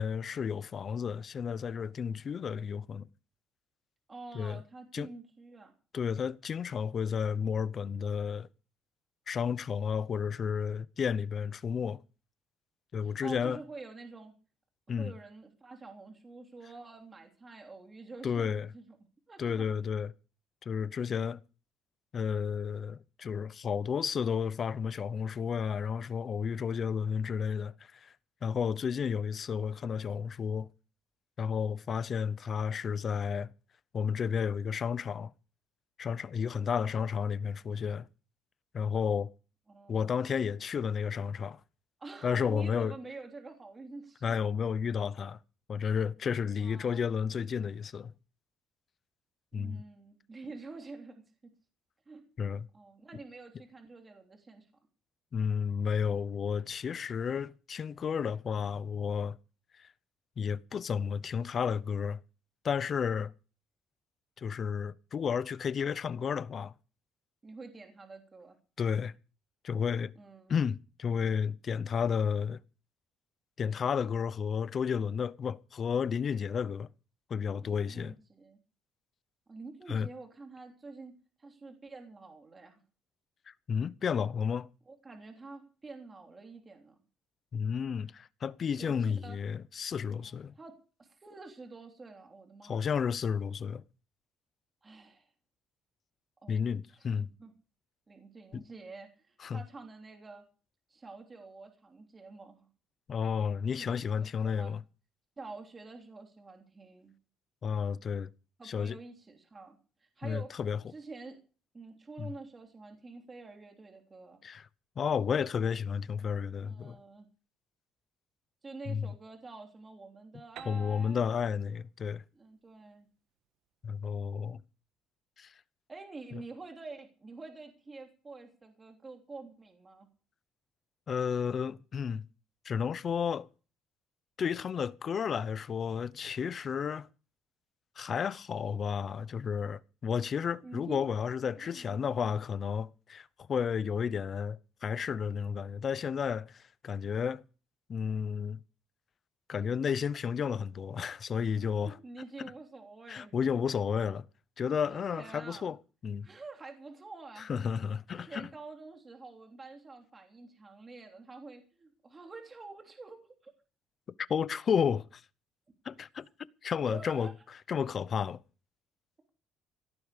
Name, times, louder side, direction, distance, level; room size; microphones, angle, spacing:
voice 1, 0.0-3.1 4.3-4.6 4.9-5.1 5.9-8.5 9.3-12.0 12.9-13.6 14.9-15.2 18.2-18.7 19.4-20.1 20.6-21.4 22.1-28.1 28.4-30.7 31.4-33.5 33.9-35.3 36.0-38.1 38.7-39.3 39.9-41.6 42.2-42.9 44.2-45.4 45.7-48.1 49.5-49.8 52.4-52.7 55.3-59.4 59.8-59.9 60.4-62.2 62.6-63.3 64.4-66.7 68.8-69.1 69.6-70.1 70.5-72.6 73.6-76.9 77.3-78.1 79.9-80.1 83.5-84.7 87.5-90.5 92.6-93.8 96.5-97.3 98.5-98.6 99.4-99.6 103.1-104.8 107.6-108.3 108.6-109.0 110.2-110.9 112.2-112.3 114.4-114.7 115.0-117.0 118.9-119.1 120.7-122.2 123.8-124.6 125.4-125.6 126.3-126.4 131.1-132.2 132.6-133.5 134.4-137.1 138.0-147.4 147.9-148.6 149.5-152.0 153.1-154.2 154.6-155.8 156.0-156.3 157.4-158.5 164.2-165.2 165.8-166.2 166.6-167.3 167.7-168.4, left 7 dB, 40° left, 0.7 m, -32 dB
voice 2, 4.1-5.7 13.0-14.3 15.0-19.0 19.3-19.7 39.7-40.1 42.0-44.2 46.6-47.2 49.5-51.2 52.1-52.2 52.7-54.7 67.4-68.6 70.1-70.5 77.6-78.6 79.5-82.8 84.9-87.0 88.8-89.4 90.1-90.7 91.0-92.9 94.8-95.3 96.4-96.6 97.0-97.5 98.1-100.4 100.9-102.7 103.8-104.8 105.4-107.1 108.6-110.5 110.9-111.4 111.7-114.4 116.7-117.3 118.6-121.5 122.3-123.1 125.9-130.1 140.6-141.1 141.4-142.2 151.8-153.4 154.9-155.8 156.2-157.5 158.1-163.5 166.8-167.3, right 3 dB, 25° right, 3.2 m, -48 dB
Piano, 120.6-124.2, right 12 dB, 85° right, 1.4 m, -55 dB
17.0 x 13.0 x 5.1 m
cardioid pair, 125°, 0 cm